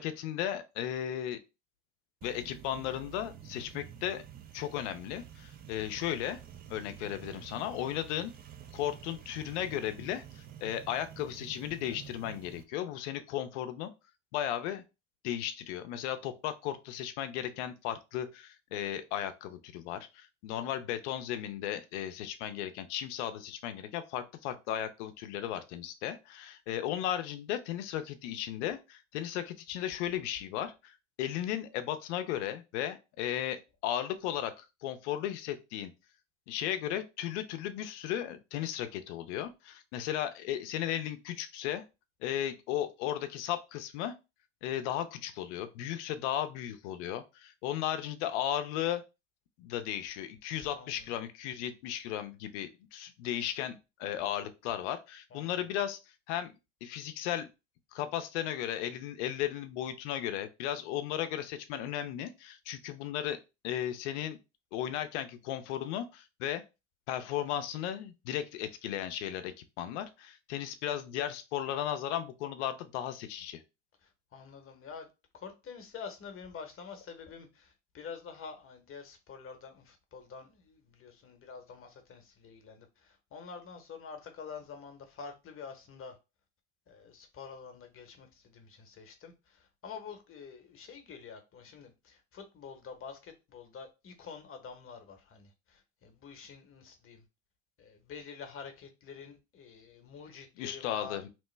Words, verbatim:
paketinde ee, ve ekipmanlarında seçmekte çok önemli. Ee, şöyle örnek verebilirim sana. Oynadığın kortun türüne göre bile e, ayakkabı seçimini değiştirmen gerekiyor. Bu senin konforunu bayağı bir değiştiriyor. Mesela toprak kortta seçmen gereken farklı e, ayakkabı türü var. Normal beton zeminde e, seçmen gereken, çim sahada seçmen gereken farklı farklı ayakkabı türleri var teniste. E, onun haricinde tenis raketi içinde, tenis raketi içinde şöyle bir şey var. Elinin ebatına göre ve e, ağırlık olarak konforlu hissettiğin şeye göre türlü türlü bir sürü tenis raketi oluyor. Mesela e, senin elin küçükse e, o oradaki sap kısmı e, daha küçük oluyor. Büyükse daha büyük oluyor. Onun haricinde ağırlığı da değişiyor. iki yüz altmış gram, iki yüz yetmiş gram gibi değişken e, ağırlıklar var. Bunları biraz hem fiziksel kapasitene göre, elinin, ellerinin boyutuna göre, biraz onlara göre seçmen önemli. Çünkü bunları e, senin oynarkenki konforunu ve performansını direkt etkileyen şeyler, ekipmanlar. Tenis biraz diğer sporlara nazaran bu konularda daha seçici. Anladım. Ya kort tenisi aslında benim başlama sebebim biraz daha hani diğer sporlardan, futboldan biliyorsun biraz da masa tenisiyle ilgilendim. Onlardan sonra arta kalan zamanda farklı bir aslında e, spor alanında gelişmek istediğim için seçtim. Ama bu e, şey geliyor aklıma şimdi futbolda, basketbolda ikon adamlar var hani e, bu işin nasıl diyeyim e, belirli hareketlerin e, mucitleri var, Üstadı.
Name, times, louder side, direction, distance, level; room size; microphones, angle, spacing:
voice 1, 0.0-1.4 2.2-4.2 4.5-6.4 6.7-8.3 8.7-13.9 14.3-14.8 15.2-30.9 31.2-33.6 33.8-35.9 36.5-41.8 42.2-44.1 44.6-49.0 49.6-56.0 56.3-56.5 56.8-57.5 57.9-63.4 63.6-64.4 64.7-66.6 67.1-73.6 100.6-101.3, left 11 dB, 70° left, 0.6 m, -35 dB
sound 1, 2.2-12.6, right 9 dB, 25° right, 0.4 m, -50 dB
voice 2, 50.7-51.1 55.3-55.6 74.0-75.1 75.3-86.2 86.9-97.2 97.8-101.2, left 5 dB, 35° left, 0.9 m, -47 dB
3.0 x 2.1 x 3.2 m
hypercardioid pair, 70°, 37 cm